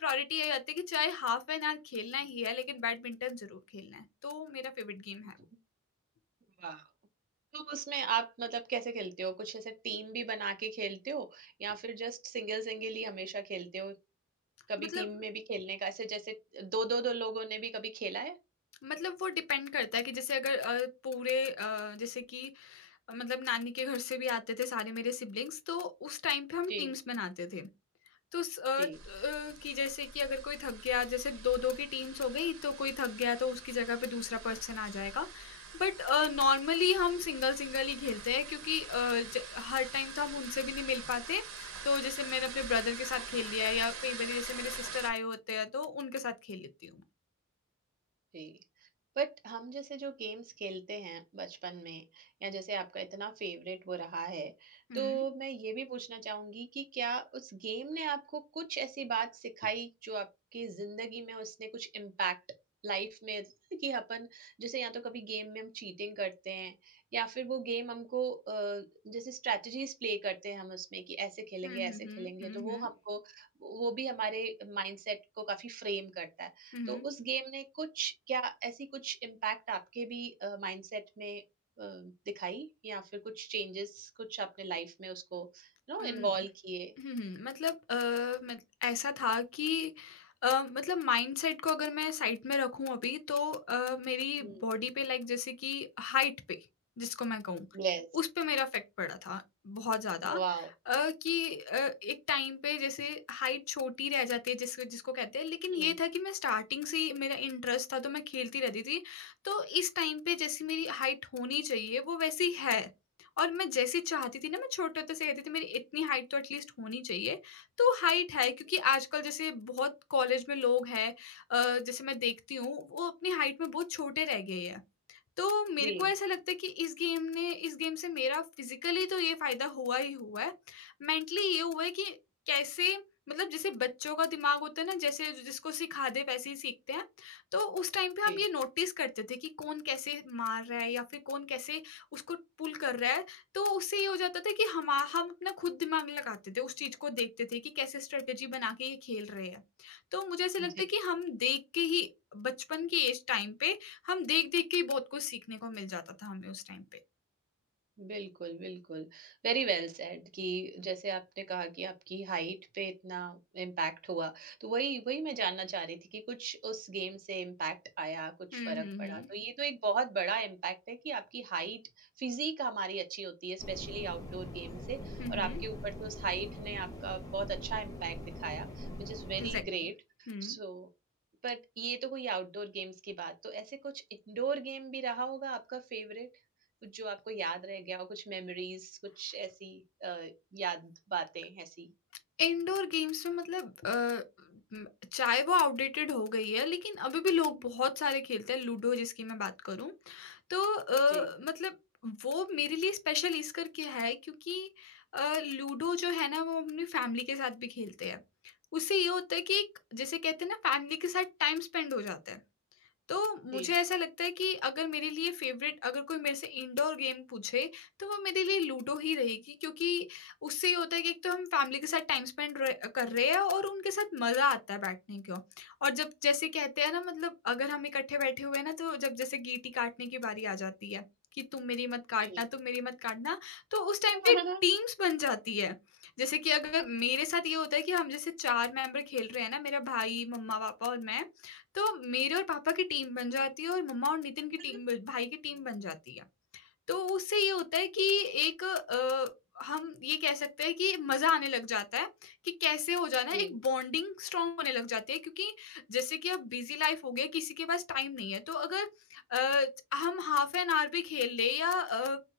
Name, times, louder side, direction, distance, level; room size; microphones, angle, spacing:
voice 1, 0.0-5.3 14.8-15.0 18.8-27.7 28.3-47.0 54.9-55.3 71.6-72.9 76.7-77.1 86.0-86.3 87.0-96.6 97.0-97.7 98.1-100.4 100.9-112.9 113.4-124.8 125.1-132.2 132.5-133.0 133.3-156.8 168.5-169.3 175.2-175.6 179.4-179.9 180.3-180.6 192.4-194.2 194.5-201.7 202.0-208.2 208.7-209.6 209.9-212.4 213.1-231.0 231.4-235.8 236.2-246.2 246.5-262.2, left 6 dB, 70° left, 0.4 m, -33 dB
voice 2, 7.5-13.9 14.7-18.4 26.7-26.9 28.8-29.0 48.3-48.6 49.2-60.3 60.5-62.4 62.8-63.5 63.8-81.4 81.8-86.9 94.4-94.6 97.7-98.1 100.3-100.7 105.7-105.9 125.8-126.1 138.3-138.4 150.6-150.7 158.0-179.9 180.4-180.9 181.4-183.9 184.3-186.3 186.8-191.9 201.1-201.3 213.5-213.7 232.2-232.4 234.1-234.6 244.7-244.8 253.3-253.5, right 5 dB, 40° right, 0.4 m, -37 dB
sound 1, 28.9-45.1, right 5 dB, 75° right, 0.8 m, -45 dB
sound 2, 173.6-179.6, left 1 dB, 15° left, 0.5 m, -43 dB
3.7 x 2.1 x 2.7 m
head